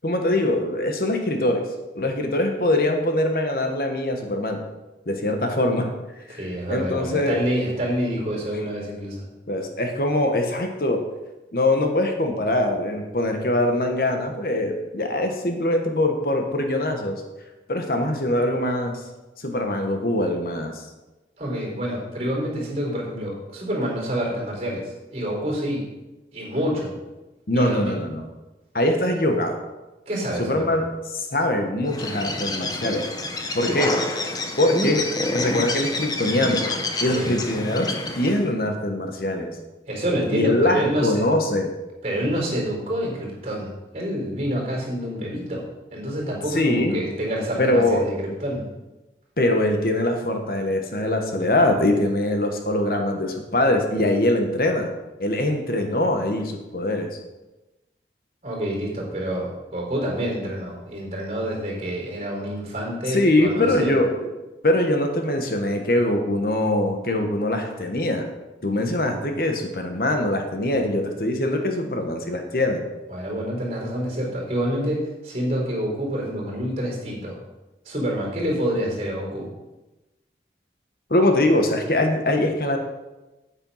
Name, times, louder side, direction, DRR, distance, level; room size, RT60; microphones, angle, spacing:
voice 1, 0.0-1.6 1.9-4.6 5.1-5.9 6.3-7.4 9.5-11.0 11.5-17.2 17.7-19.0 19.4-20.8 27.5-28.2 28.7-29.6 30.4-30.8 31.1-33.0 33.5-34.0 34.6-35.1 35.3-36.6 37.0-39.5 40.3-41.7 46.5-47.0 47.6-48.0 49.4-54.9 55.2-57.1 63.1-64.1 64.6-68.3 68.6-72.8 81.1-82.8, left 1 dB, 55° left, 4 dB, 1.3 m, -22 dB
voice 2, 6.3-9.3 21.4-25.9 26.3-26.9 27.5-27.9 30.1-30.8 37.1-37.3 39.9-41.2 42.0-45.6 45.9-48.7 58.4-63.9 73.1-77.4 77.8-79.5, equal, 35° right, -2 dB, 4.2 m, -27 dB
Bird, 31.9-38.5, left 2 dB, 20° left, 1.0 m, -28 dB
9.0 x 8.8 x 5.6 m, 1.1 s
head